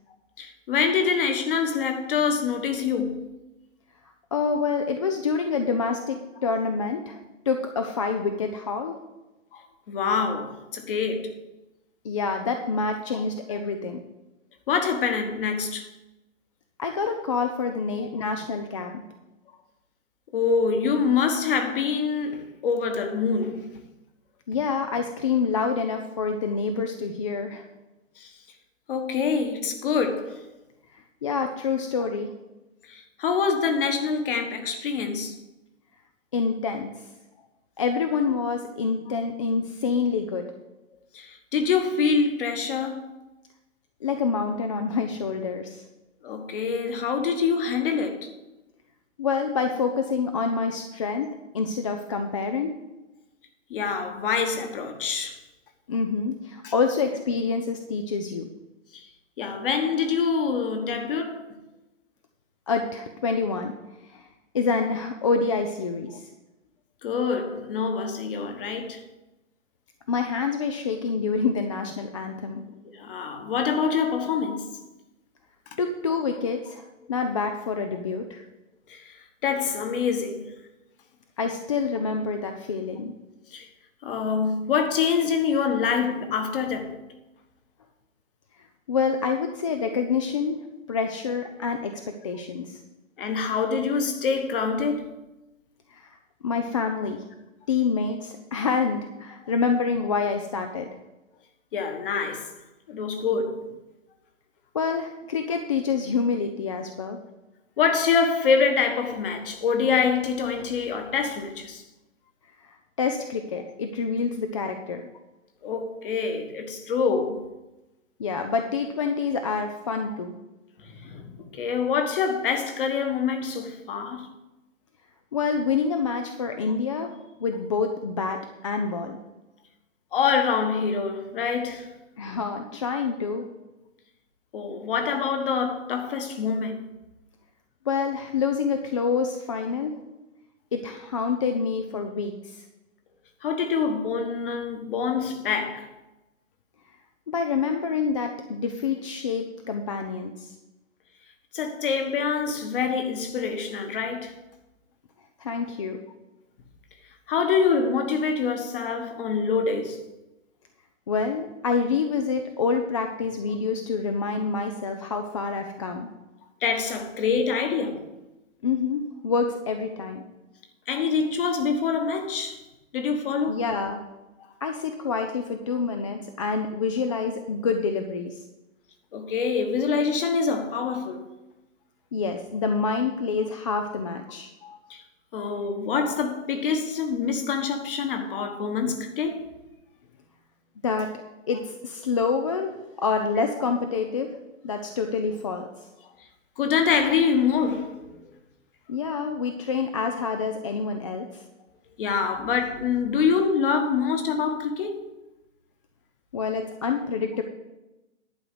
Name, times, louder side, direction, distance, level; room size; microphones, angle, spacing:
voice 1, 0.4-3.3 9.5-11.4 14.7-15.9 18.0-18.1 20.3-23.8 28.2-28.3 28.9-30.4 32.9-35.4 41.1-43.1 46.2-48.3 53.7-55.4 56.6-56.7 58.9-59.1 59.4-61.4 67.0-69.0 72.9-74.8 78.9-79.2 79.4-80.5 83.5-83.7 84.0-87.0 93.2-95.1 101.7-102.5 102.9-103.7 107.8-111.8 115.6-117.4 120.8-124.3 130.1-131.9 134.5-136.9 143.4-145.9 151.5-154.3 157.3-160.0 166.6-168.0 170.9-172.6 172.9-173.6 179.1-181.2 184.6-185.0 185.3-189.5 196.6-198.1 202.0-205.0, left 6 dB, 45° left, 1.5 m, -25 dB
voice 2, 4.3-7.2 7.5-9.0 12.0-14.0 16.8-19.0 24.5-27.6 31.2-32.3 36.3-36.9 37.8-40.5 44.0-45.8 49.2-52.7 55.9-58.5 62.7-63.8 64.5-66.3 70.1-72.6 75.8-76.8 77.1-78.4 81.4-83.1 88.9-90.6 90.9-92.8 95.9-96.2 96.4-97.2 97.7-100.9 104.7-107.2 113.0-115.1 118.2-120.4 125.3-129.2 132.2-133.5 137.9-139.9 140.7-142.6 147.3-150.5 155.4-156.0 161.1-166.1 168.6-170.2 173.5-174.0 174.6-178.4 182.1-184.5 190.8-191.1 191.5-194.3 194.6-195.7 198.9-201.4 206.3-207.4, left 5 dB, 25° left, 0.4 m, -27 dB
11.0 x 4.7 x 8.2 m
figure-of-eight pair, 130°, 39 cm